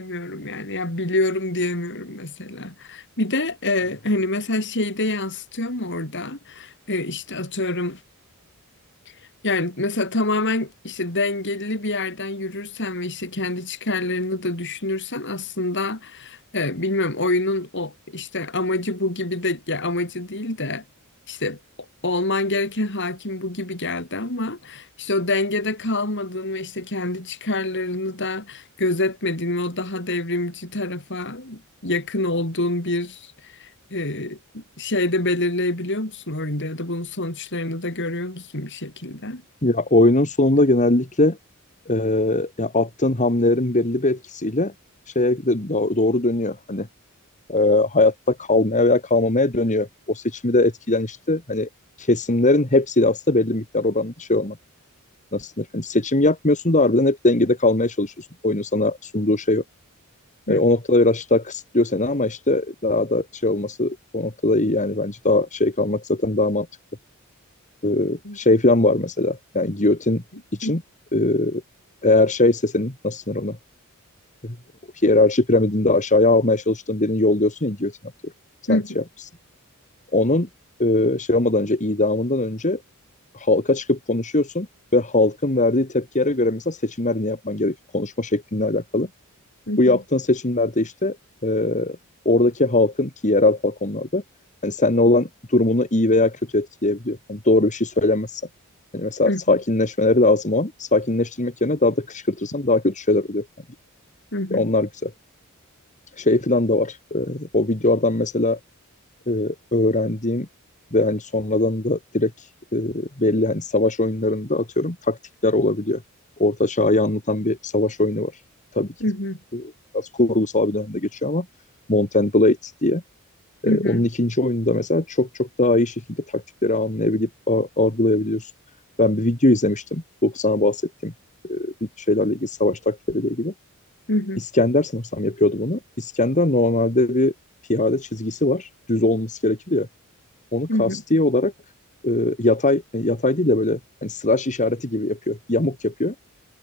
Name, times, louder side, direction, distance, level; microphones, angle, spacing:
voice 1, 0.0-8.0 9.4-20.8 21.3-21.6 22.0-39.4 60.5-60.6 68.2-68.4 70.6-70.8 78.7-79.0 89.7-90.0 99.2-99.6 104.3-104.7 119.0-119.4 123.6-124.0 134.1-134.4 140.7-141.0, left 2 dB, 55° left, 6.7 m, -26 dB
voice 2, 39.6-41.4 41.9-44.7 45.1-46.9 47.5-51.7 52.0-54.6 55.3-59.6 60.5-66.7 67.8-70.2 70.6-70.8 71.1-71.6 72.0-73.6 74.4-74.6 74.9-78.0 78.2-78.3 78.7-78.8 80.1-80.5 80.8-82.8 83.3-84.7 84.9-89.1 89.8-91.2 91.4-92.0 92.3-94.2 94.6-98.5 98.9-103.5 104.5-105.1 106.2-108.6 109.3-110.5 110.9-116.0 116.4-118.4 118.7-118.9 119.5-119.6 119.9-121.5 121.9-123.0 123.6-128.5 129.0-131.1 131.4-133.5 134.5-137.3 137.7-139.9 140.5-141.5 142.0-146.1, left 2 dB, 35° left, 2.3 m, -21 dB
head